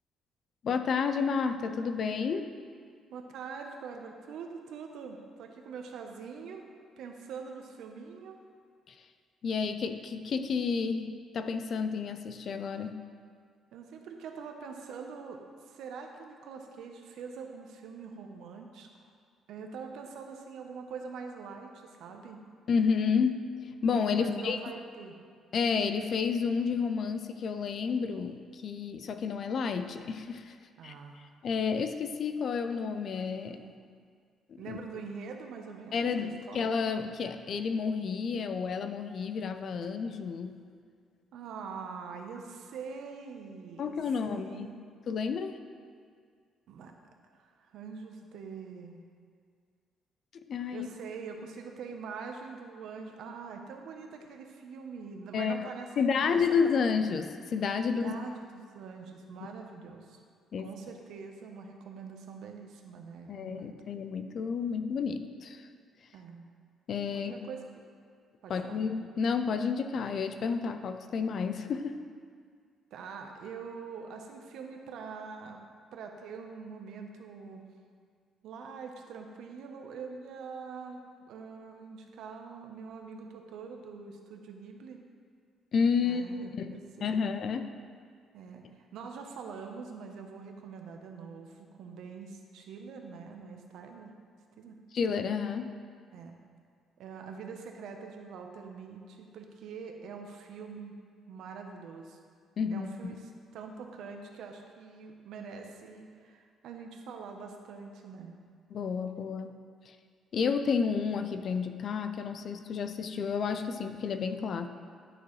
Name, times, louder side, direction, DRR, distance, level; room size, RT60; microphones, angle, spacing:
voice 1, 0.6-2.5 8.9-9.0 9.4-13.0 22.7-23.5 23.8-24.6 25.5-30.5 30.8-30.9 31.4-33.6 34.7-34.8 35.9-40.6 43.8-44.7 45.1-45.6 50.5-50.9 55.3-55.5 56.0-58.2 60.5-60.7 63.3-65.7 66.9-67.3 68.5-72.0 85.7-87.7 94.9-95.7 102.6-103.2 108.7-109.6 110.3-114.7, left 5 dB, 45° left, 8 dB, 0.4 m, -30 dB
voice 2, 3.1-6.6 7.0-8.4 13.7-15.4 15.6-18.9 19.5-21.7 22.0-22.4 24.1-25.2 30.8-31.3 33.6-33.7 34.6-36.8 41.3-44.0 44.2-44.7 46.7-46.9 47.3-49.0 50.7-56.7 57.9-60.2 60.6-63.8 66.1-66.5 67.1-67.8 68.4-68.8 72.9-75.6 75.9-77.7 78.4-85.0 86.0-87.3 88.3-94.1 94.6-94.8 96.1-96.4 97.0-101.0 101.3-102.2 102.7-108.4, right 5 dB, 70° right, 3 dB, 0.8 m, -44 dB
11.0 x 6.2 x 3.2 m, 2.1 s
cardioid pair, 160°, 0 cm